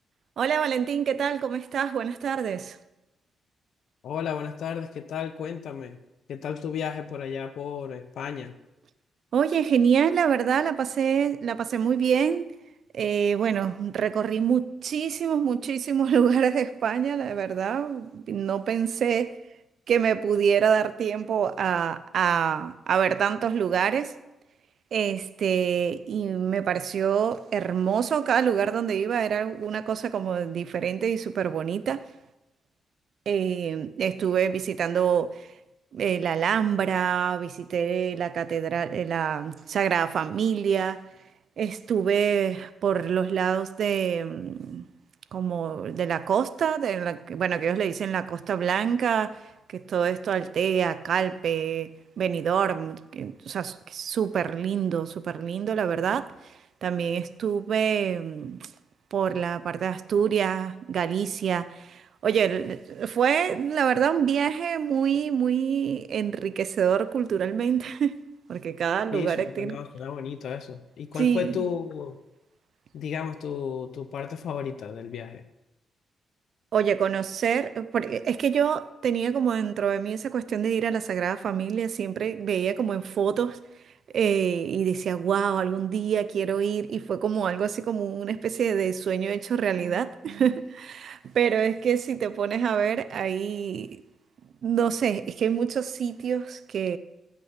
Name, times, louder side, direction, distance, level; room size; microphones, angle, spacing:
voice 1, 0.4-2.8 9.3-12.5 12.9-19.4 19.9-24.1 24.9-32.1 33.3-35.5 35.9-41.0 41.6-44.9 45.3-49.4 49.7-56.3 56.8-58.7 59.1-68.2 68.5-69.8 71.2-71.6 76.7-83.6 84.1-94.0 94.6-97.0, right 8 dB, 70° right, 0.6 m, -26 dB
voice 2, 4.0-6.0 6.3-8.5 69.1-72.2 72.9-75.4, left 7 dB, 70° left, 0.9 m, -33 dB
16.0 x 6.1 x 5.8 m
supercardioid pair, 55°, 0 cm